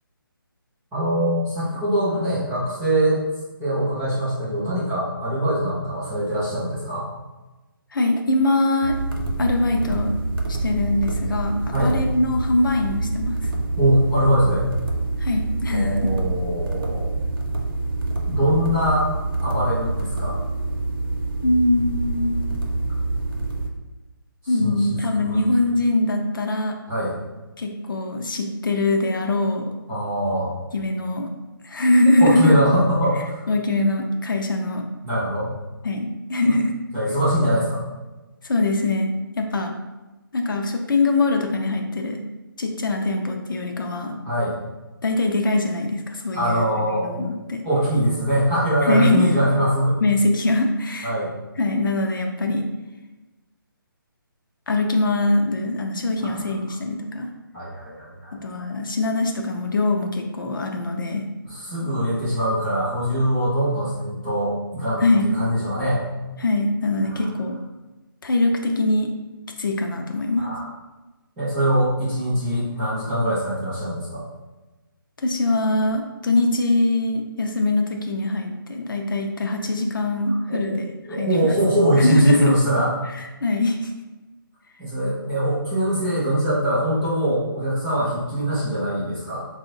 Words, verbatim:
あの、先ほどね、学生ってお伺いしましたけど、何かアルバイトなんかはされてらっしゃるんですか？はい、今、アルバイトしてるんですが、アはい。パレルの販売員をしてます。お、アルバイトで。はい。おー、どんなアパレルですか？うーん、う紳士ん多服。分日本人だったらはい。結構知ってるであろうあ大きめの ー、大きめの大きめの会社の、なるほど。はい。じゃあ、忙しいんじゃないですか？そうですね。やっぱ、なんかショッピングモールとかに入ってるちっちゃな店舗っていうよりかは、はい。大体でかいじゃないですか、そうあいう類のものって。のー、大きいですね。はい、はい。イメージがあります。面積が。はい。はい。なので、やっぱり、歩き回る、あの商品を整理したりとか、はいはいはいあとは品出しとかも量も結構あるので、すぐ売れてしまうから補充をどんどんせんといかんっていうはい。感じでしょうかね。はい。なので結構体力的にきついかなと思います。あー、え、それをいちにち何時間ぐらいされてらっしゃるんですか？私は土日休みの時に入って、だいたいいっかいはちじかんフルで入りもうほ、ます。ほぼ一日ですよ、そしたら。はい。え、それ、え、大きな店で土日だったら本当もうお客さんはひっきりなしじゃないですか？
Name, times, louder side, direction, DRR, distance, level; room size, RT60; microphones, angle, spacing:
voice 1, 0.9-3.2 3.6-7.1 11.7-11.9 13.8-14.6 15.7-17.2 18.3-19.1 19.4-20.4 24.4-25.6 26.9-27.2 29.9-30.6 32.2-33.4 35.0-35.5 36.4-36.6 36.9-37.8 44.2-44.6 46.3-47.1 47.6-50.0 51.0-51.3 56.2-56.5 57.5-58.4 61.4-66.0 67.1-67.3 70.4-70.7 71.4-74.2 80.5-80.8 81.1-82.9 84.8-89.5, right 1 dB, 5° right, -13 dB, 0.3 m, -22 dB
voice 2, 7.9-9.0 9.4-10.1 10.5-13.4 15.2-16.1 21.4-22.5 24.5-26.8 27.6-29.7 30.7-31.3 31.6-32.6 33.5-34.8 35.8-36.7 38.4-39.7 40.3-42.2 42.6-44.2 45.0-46.6 47.0-47.6 48.9-49.2 50.0-51.1 51.6-52.7 54.7-57.3 58.3-61.3 65.0-65.3 66.4-67.6 68.2-69.1 69.6-70.5 75.2-81.5 82.0-82.6 83.4-83.9, left 2 dB, 65° left, 3 dB, 0.5 m, -22 dB
sound 1, 8.8-23.7, right 2 dB, 70° right, 0.5 m, -26 dB
3.8 x 2.0 x 2.5 m, 1.1 s
hypercardioid pair, 165°, 12 cm